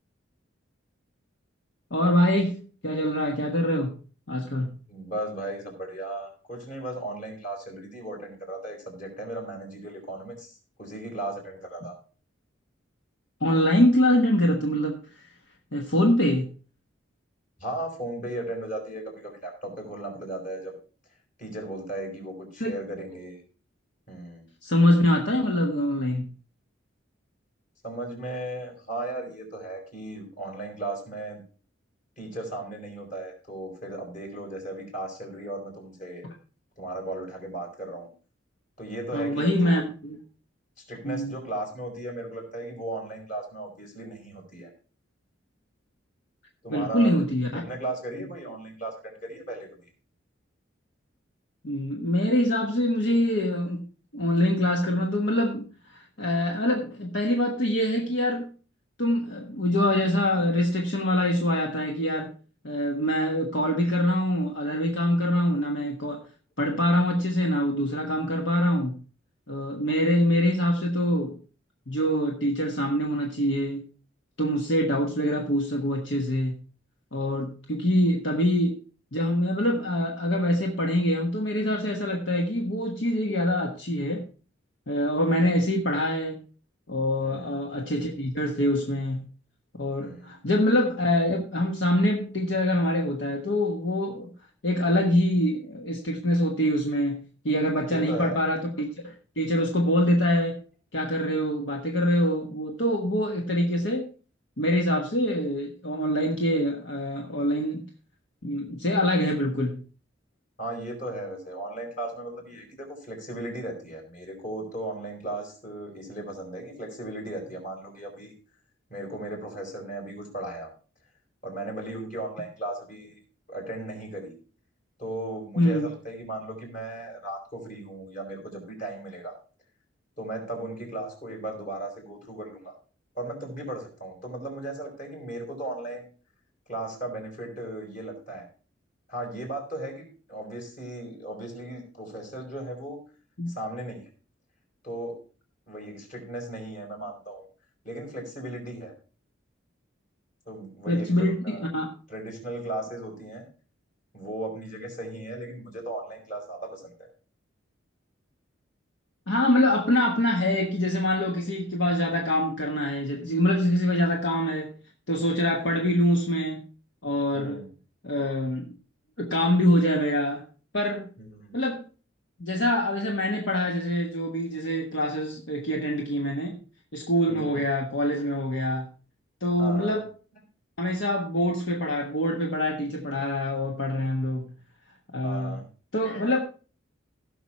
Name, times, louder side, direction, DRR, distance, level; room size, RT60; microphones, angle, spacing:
voice 1, 1.9-3.9 4.3-4.7 13.4-15.3 15.7-16.5 22.6-22.7 24.6-26.3 39.1-40.2 41.0-41.3 46.7-47.6 51.6-53.8 54.1-58.5 59.0-62.3 62.6-66.2 66.6-69.0 69.5-71.4 71.9-73.8 74.4-76.6 77.1-78.8 79.1-84.2 84.9-86.4 86.9-89.2 89.8-94.3 94.6-97.2 97.4-100.6 100.9-104.1 104.6-107.8 108.4-109.8 125.6-125.9 143.4-143.5 150.9-151.9 159.3-164.7 165.1-166.6 167.0-167.6 168.0-168.7 169.2-170.4 170.7-171.1 171.5-171.8 172.4-176.6 176.9-178.9 179.4-180.0 180.8-184.5 185.1-185.6 185.9-186.4, left 1 dB, 65° left, 1 dB, 1.4 m, -25 dB
voice 2, 4.9-11.9 17.6-20.7 21.4-23.4 24.1-24.5 27.8-31.4 32.2-36.3 36.8-38.1 38.8-39.8 40.9-44.7 46.6-47.1 47.5-49.9 87.2-87.6 90.0-90.4 97.9-98.4 110.6-118.3 118.9-120.7 121.4-123.2 123.5-124.3 125.0-129.4 130.2-132.7 133.1-136.1 136.7-138.5 139.1-143.0 143.5-144.0 144.8-145.2 145.7-147.5 147.8-148.9 150.5-151.7 152.1-153.4 154.1-157.1 167.3-167.7 171.2-171.6 177.3-177.6 179.6-180.0 185.2-185.7, right 2 dB, 40° left, 2 dB, 4.2 m, -36 dB
16.0 x 6.2 x 4.2 m, 0.38 s
head